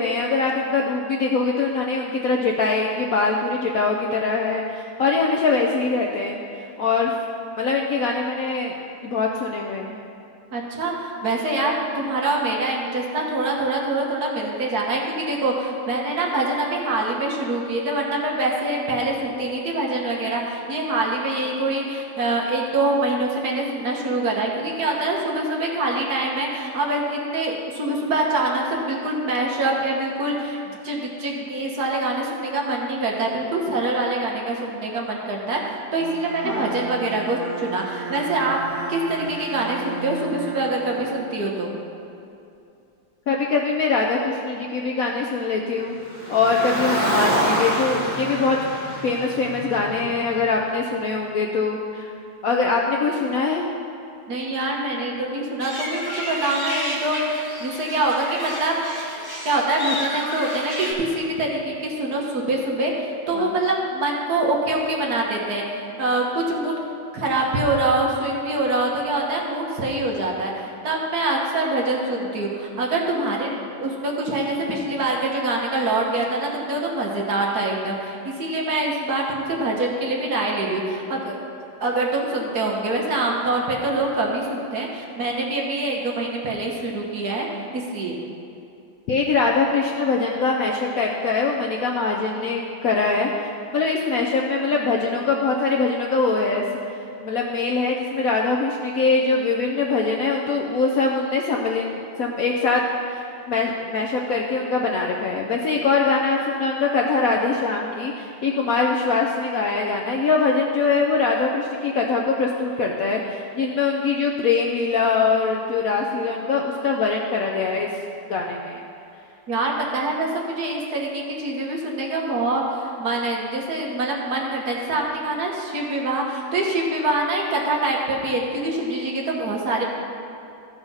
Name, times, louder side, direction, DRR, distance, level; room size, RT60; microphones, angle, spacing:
voice 1, 0.0-7.1 7.6-8.8 9.0-10.0 36.4-36.8 43.3-46.0 46.3-52.1 52.4-53.7 63.3-63.5 89.1-96.6 97.2-102.8 103.1-117.9 118.3-118.8, left 4 dB, 65° left, 0 dB, 0.9 m, -23 dB
voice 2, 10.5-30.6 30.8-35.6 35.9-38.6 38.9-41.7 54.3-58.7 59.4-66.8 67.1-81.4 81.8-88.2 119.5-129.8, right 2 dB, 55° right, -1 dB, 1.6 m, -25 dB
Bowed string instrument, 36.0-42.0, right 4 dB, 75° right, 0.4 m, -35 dB
Car, 46.0-50.4, equal, 10° right, 1.7 m, -26 dB
sound 1, 55.6-60.9, equal, 15° left, 1.3 m, -31 dB
14.0 x 4.8 x 5.5 m, 2.7 s
omnidirectional pair, 2.1 m